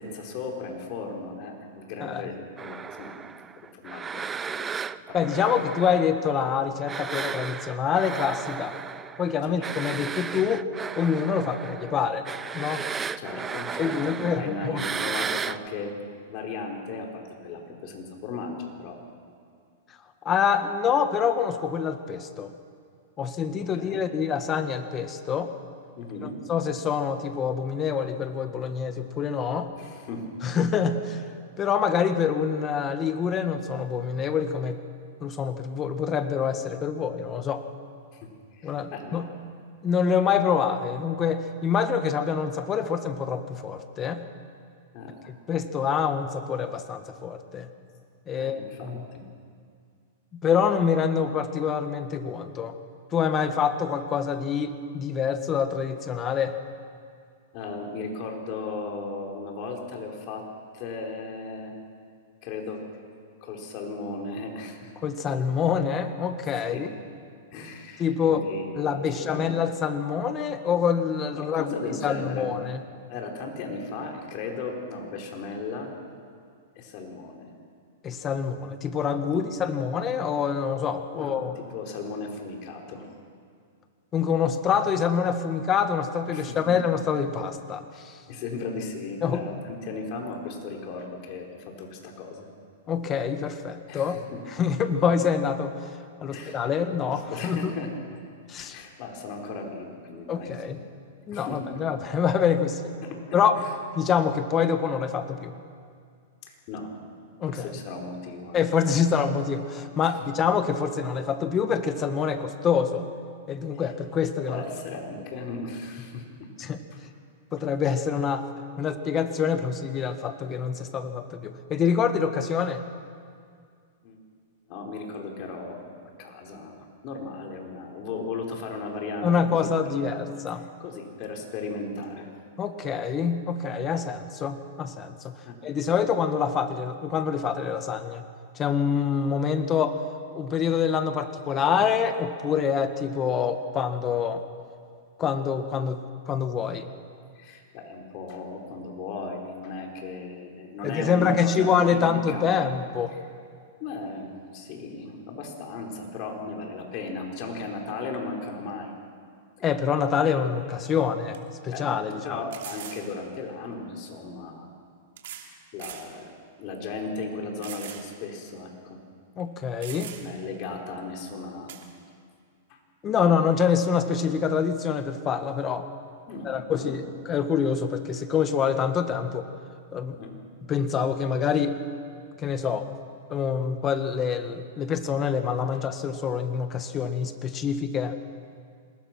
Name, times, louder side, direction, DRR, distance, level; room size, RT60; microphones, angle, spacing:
voice 1, 0.0-3.2 3.7-4.7 5.1-5.6 9.5-9.9 13.2-15.9 16.3-19.0 23.7-24.0 26.0-26.4 29.8-30.2 38.1-39.3 44.9-45.3 48.3-49.3 57.5-60.4 60.7-61.7 62.4-62.8 63.4-64.9 66.6-66.8 67.5-69.5 71.4-72.5 73.1-75.9 76.7-77.5 79.3-79.9 81.1-83.1 86.3-86.8 87.9-88.0 88.3-92.5 93.9-94.4 96.3-96.7 97.1-97.9 98.6-100.7 101.3-101.8 103.0-103.7 106.5-106.9 107.4-108.6 110.0-110.1 114.5-116.5 116.9-117.0 124.0-124.2 124.7-125.9 126.2-129.7 130.0-130.2 130.8-132.3 135.4-135.6 147.3-152.5 153.8-158.9 160.2-160.3 160.9-161.0 161.7-164.7 165.7-169.0 170.1-171.7 172.7-172.8 173.1-173.3 176.3-177.0 180.2-180.3, left 3 dB, 45° left, 1 dB, 4.5 m, -36 dB
sound 1, 2.6-6.5 6.9-15.6, right 6 dB, 15° right, 0.5 m, -35 dB
voice 2, 5.1-8.8 9.2-10.7 10.9-12.3 12.5-12.9 13.8-14.8 20.2-22.5 23.2-25.5 26.2-29.7 30.4-31.2 31.6-34.8 35.2-37.6 38.6-39.3 39.8-44.3 45.5-47.7 48.3-49.0 50.3-52.8 53.1-56.6 65.0-66.9 68.0-68.5 68.8-72.8 78.0-81.5 84.1-88.2 89.2-89.4 92.9-94.2 94.6-95.9 96.2-97.7 98.5-98.8 100.3-100.8 101.3-102.9 103.3-103.6 103.9-105.5 107.4-107.8 108.5-113.1 113.5-114.6 116.6-116.8 117.5-118.5 118.8-122.8 129.2-130.6 132.6-135.3 135.6-138.2 138.5-140.0 140.3-144.4 145.2-146.0 146.3-146.9 150.8-153.2 159.6-162.4 169.4-170.1 173.0-175.9 176.4-179.5 179.9-180.2 180.7-181.8 182.4-182.9 183.3-188.2, left 7 dB, 25° left, 8 dB, 1.6 m, -26 dB
sound 2, 160.7-160.8 161.3-161.4 162.5-163.1 164.2-164.3 165.2-165.5 165.8-166.1 166.6-166.7 167.6-168.1 168.4-168.5 169.4-169.5 169.8-170.4 171.7-171.9, right 10 dB, 70° right, 2.9 m, -41 dB
26.5 x 20.5 x 6.1 m, 2.2 s
hypercardioid pair, 135°, 0 cm